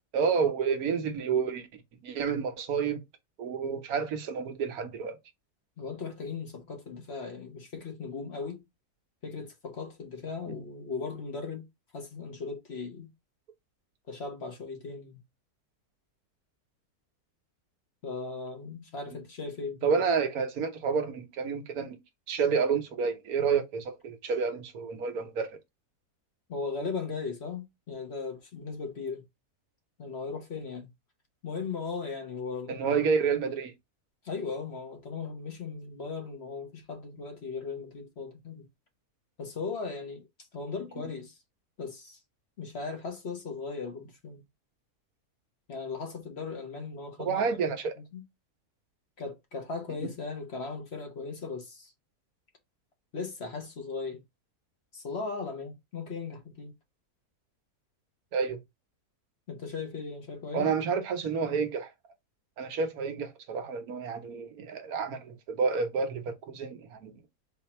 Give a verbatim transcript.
اه وبينزل يو- يعمل مصايب، ومش عارف لسه موجود ليه لحد دلوقتي. هو انتوا محتاجين صفقات في الدفاع، يعني مش فكرة نجوم قوي، فكرة صفقات في الدفاع و- وبرضه مدرب. حاسس انشيلوتي تشبع شويتين، فمش عارف انت شايف ايه. طب انا كان سمعت خبر من كام يوم كده ان تشابي الونسو جاي، ايه رايك في صفقه تشابي الونسو ان هو يبقى مدرب؟ هو غالبا جاي صح؟ يعني ده بش- بنسبة كبيرة. انه هيروح فين يعني؟ مهم اه يعني هو. ان هو جاي ريال مدريد. ايوه، ما هو طالما مشي من بايرن هو مفيش حد دلوقتي غير ريال مدريد فاضي يعني. بس هو يعني هو مدرب كويس، بس مش عارف، حاسه لسه صغير برضه شوية. يعني اللي حصل في الدوري الألماني إن هو هو خد عادي انا شايف. كانت كانت حاجة كويسة يعني، وكان عامل فرقة كويسة، بس لسه حاسه صغير. بس الله أعلم يعني، ممكن ينجح أكيد. ايوه. أنت شايف إيه؟ يعني شايف وانا هينجح؟ مش عارف، حاسس ان هو هينجح. انا شايفه هينجح بصراحه، لانه يعني عمل في با- باير ليفركوزن يعني،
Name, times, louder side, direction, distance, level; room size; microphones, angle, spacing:
voice 1, 0.1-1.7 2.0-3.0 3.4-5.2 10.5-10.6 19.8-22.0 22.3-25.6 32.7-33.7 47.2-47.9 58.3-58.6 60.5-61.9 62.6-67.1, right 5 dB, 70° right, 1.2 m, -29 dB
voice 2, 5.8-8.6 9.2-11.7 11.9-13.1 14.1-15.2 18.0-20.0 26.5-29.2 30.0-30.9 31.4-32.8 34.2-38.7 39.4-40.2 40.5-41.3 41.8-42.2 42.6-44.4 45.7-47.4 48.1-48.2 49.2-51.9 53.1-54.2 54.9-56.7 59.5-60.7, left 4 dB, 45° left, 1.2 m, -37 dB
4.1 x 2.7 x 4.2 m
omnidirectional pair, 1.7 m